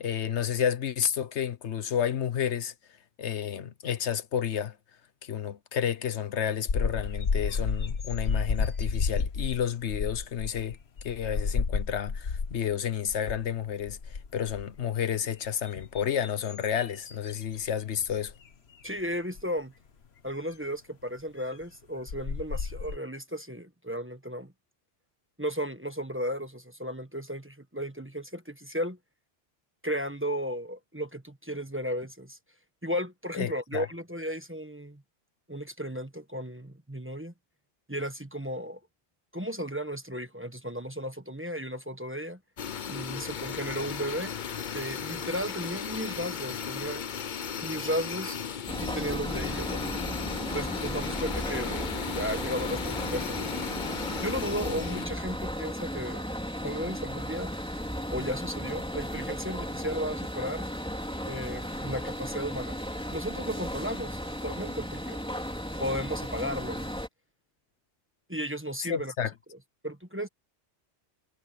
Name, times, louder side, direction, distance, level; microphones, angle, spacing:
voice 1, 0.0-2.7 3.2-4.8 5.2-10.8 11.0-18.3 33.3-33.9 68.8-69.3, left 9 dB, 90° left, 1.3 m, -31 dB
sound 1, 6.7-12.7 13.1-13.5 13.8-14.8 15.4-17.7 18.1-18.3 19.4-19.5 21.6-21.7 22.1-23.0, left 5 dB, 70° left, 1.5 m, -31 dB
voice 2, 18.8-19.7 20.2-24.5 25.4-29.0 29.8-32.4 32.8-35.0 35.5-37.3 37.9-38.8 39.3-42.4 42.9-44.3 44.7-47.0 47.6-48.4 48.8-50.0 50.5-53.7 54.2-56.2 56.6-57.5 58.1-60.7 61.3-62.8 63.1-65.2 65.8-66.9 68.3-69.1 69.8-70.3, equal, 10° right, 1.3 m, -34 dB
sound 2, 42.6-55.1, left 7 dB, 50° left, 0.8 m, -36 dB
sound 3, 48.7-67.1, equal, 5° left, 3.3 m, -35 dB
omnidirectional pair, 1.1 m